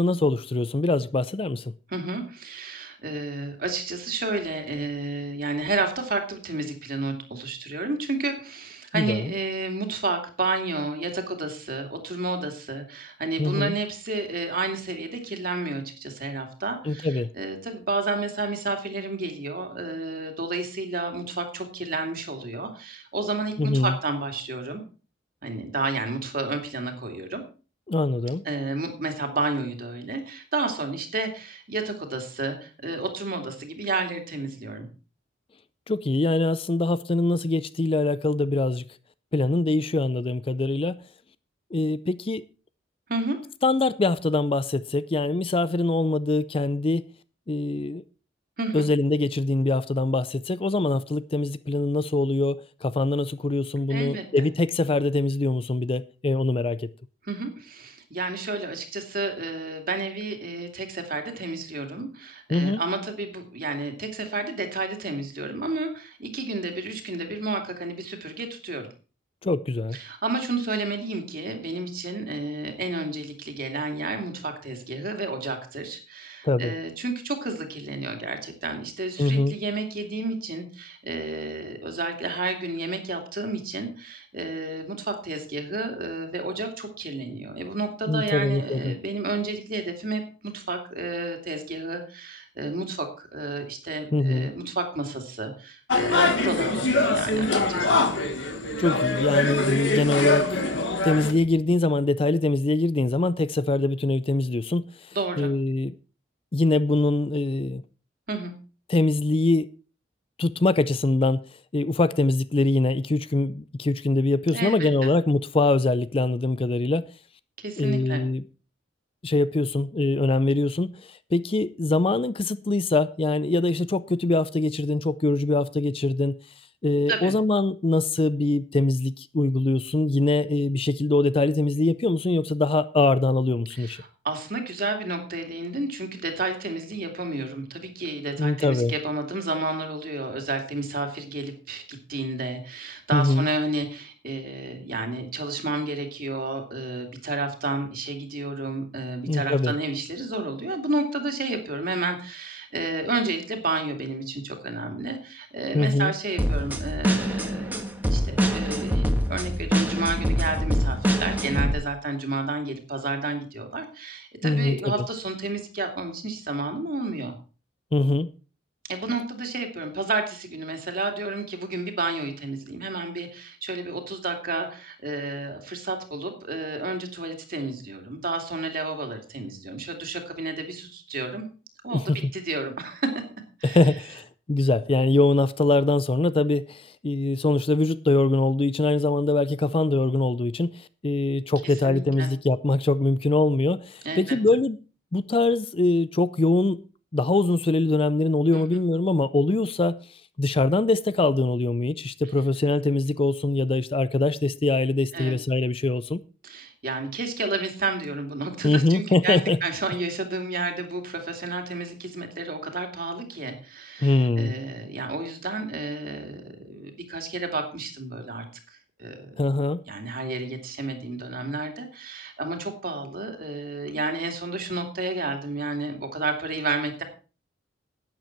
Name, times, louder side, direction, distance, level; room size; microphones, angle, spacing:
voice 1, 0.0-1.7 8.9-9.2 13.4-13.7 16.9-17.3 23.6-23.9 27.9-28.5 35.9-38.8 39.3-41.0 41.7-42.4 43.6-47.1 47.5-48.0 48.7-56.9 62.5-62.8 69.4-70.0 76.4-76.7 79.2-79.5 88.1-89.0 94.1-94.5 98.8-100.6 101.0-104.9 105.4-105.9 106.5-107.8 108.9-109.7 110.4-111.4 111.7-117.1 117.8-118.4 119.2-120.9 121.3-126.4 126.8-134.0 138.4-138.9 143.1-143.5 149.3-149.7 155.7-156.1 164.4-165.0 167.9-168.3 181.9-182.2 183.6-194.8 195.1-196.8 197.1-200.0 200.4-206.2 208.6-209.6 214.0-214.5 219.4-219.8, left 2 dB, 30° left, 0.4 m, -23 dB
voice 2, 1.9-24.8 25.4-27.4 28.4-34.9 43.1-43.4 48.6-48.9 53.9-54.3 57.2-68.9 69.9-97.9 105.1-105.5 108.3-108.5 114.5-114.9 117.6-118.2 127.1-127.3 133.8-157.8 158.1-167.3 168.9-181.4 181.8-182.0 182.3-183.2 183.6-183.8 191.6-192.3 194.0-194.4 198.5-198.6 205.1-205.4 206.4-218.4 219.0-219.4 219.9-227.0, right 3 dB, 50° right, 2.5 m, -31 dB
sound 1, 95.9-101.3, left 3 dB, 80° left, 1.6 m, -23 dB
sound 2, 156.4-161.7, equal, 10° right, 1.3 m, -25 dB
12.0 x 9.1 x 4.5 m
head